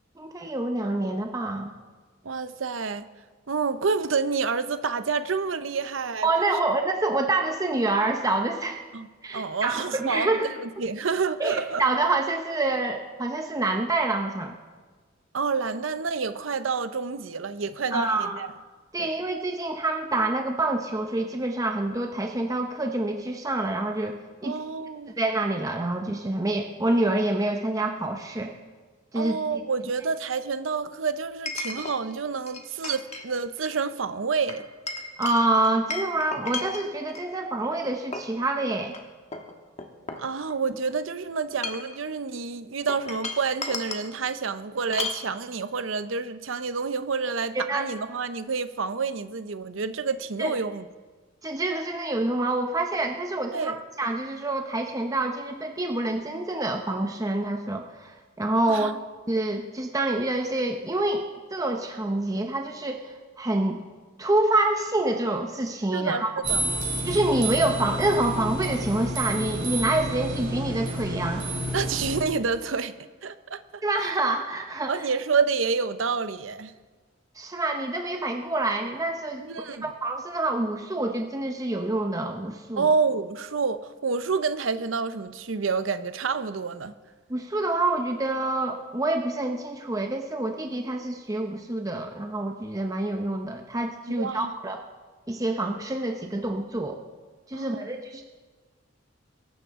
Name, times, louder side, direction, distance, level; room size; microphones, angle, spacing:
voice 1, 0.2-1.7 6.2-8.8 9.2-10.5 11.4-14.5 17.9-18.4 18.9-24.6 25.2-28.5 29.1-29.6 35.2-38.9 47.5-47.9 50.4-50.6 51.4-58.9 59.3-61.2 61.5-63.8 64.2-66.3 67.0-71.4 73.8-75.1 77.4-82.9 87.3-94.8 95.3-97.0 97.5-98.2, right 2 dB, 20° right, 0.7 m, -27 dB
voice 2, 2.2-3.1 3.5-6.6 8.9-9.1 9.3-11.8 15.3-18.5 19.0-19.1 24.4-25.1 29.1-34.6 40.2-50.8 53.5-53.8 58.7-58.9 65.9-66.6 71.7-72.9 73.2-73.8 74.9-76.7 79.4-79.9 82.8-86.9 94.1-94.5 97.5-97.8, right 5 dB, 85° right, 0.7 m, -28 dB
Chink clink, 28.0-28.1 31.5-32.0 32.5-33.3 33.6-33.8 34.5-37.3 37.8-38.4 38.9-39.0 39.3-40.7 41.4-42.0 42.9-44.1 44.9-45.2, left 3 dB, 35° left, 1.3 m, -34 dB
sound 1, 66.4-72.2, right 1 dB, 70° right, 3.8 m, -30 dB
22.5 x 12.0 x 3.7 m
head